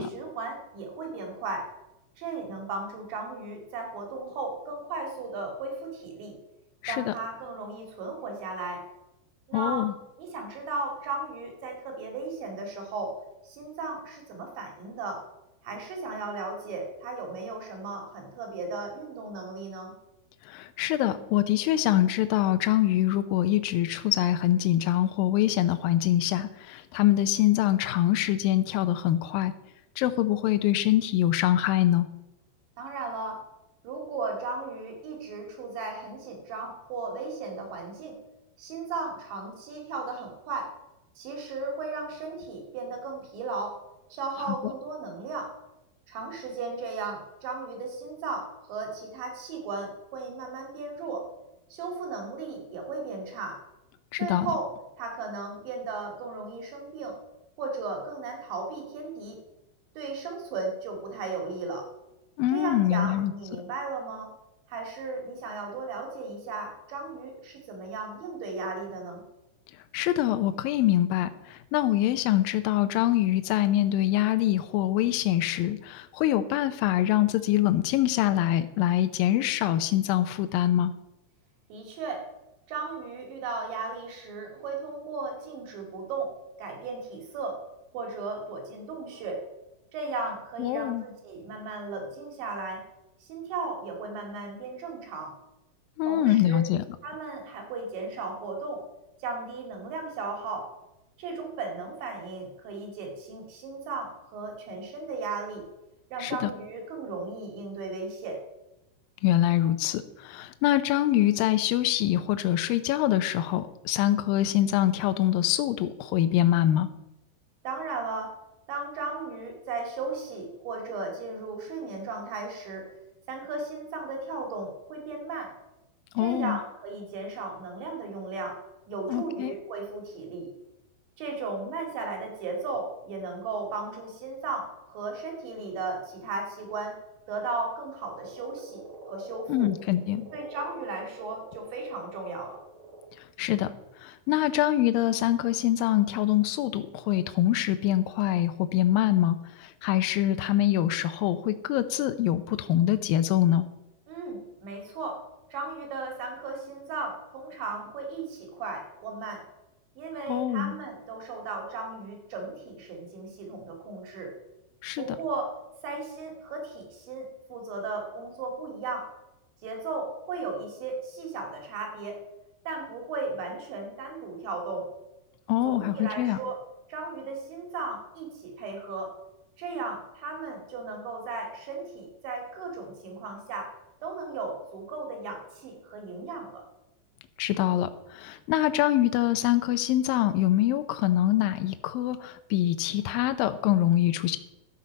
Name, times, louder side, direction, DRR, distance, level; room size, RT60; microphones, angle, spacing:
voice 1, 0.0-1.7 2.2-6.4 6.9-8.8 9.5-9.9 10.2-13.1 13.4-15.2 15.6-19.9 32.8-33.4 33.8-38.2 38.6-40.7 41.2-43.8 44.1-45.5 46.1-51.2 51.7-53.6 54.2-54.7 55.0-57.2 57.6-59.4 60.0-61.9 62.5-64.3 64.7-69.2 81.7-82.3 82.7-86.3 86.6-87.6 87.9-89.4 89.9-92.8 93.2-95.3 96.0-96.6 97.0-98.8 99.2-100.7 101.2-105.6 106.1-108.4 117.6-118.3 118.7-122.9 123.3-125.5 126.2-128.6 128.9-130.5 131.2-137.0 137.3-139.7 140.3-142.6 154.1-155.2 155.5-159.4 160.0-164.3 165.0-165.5 165.8-169.1 169.6-172.2 172.7-174.9 175.7-176.6 176.9-179.1 179.6-183.7 184.0-186.6, right 3 dB, 90° right, 3 dB, 4.5 m, -35 dB
voice 2, 6.8-7.1 9.5-9.9 20.5-29.5 30.0-32.1 44.6-44.7 54.1-54.5 62.4-63.3 69.9-80.9 90.6-91.0 96.0-96.8 106.2-106.5 109.2-116.9 126.2-126.6 129.1-129.5 139.5-140.3 143.4-143.7 144.0-153.7 160.3-160.7 164.8-165.0 175.5-176.4 187.4-194.4, left 13 dB, 85° left, 11 dB, 2.0 m, -24 dB
Frog, 138.0-143.1, right 3 dB, 50° right, 1.9 m, -47 dB
12.5 x 8.5 x 5.2 m, 0.94 s
omnidirectional pair, 5.0 m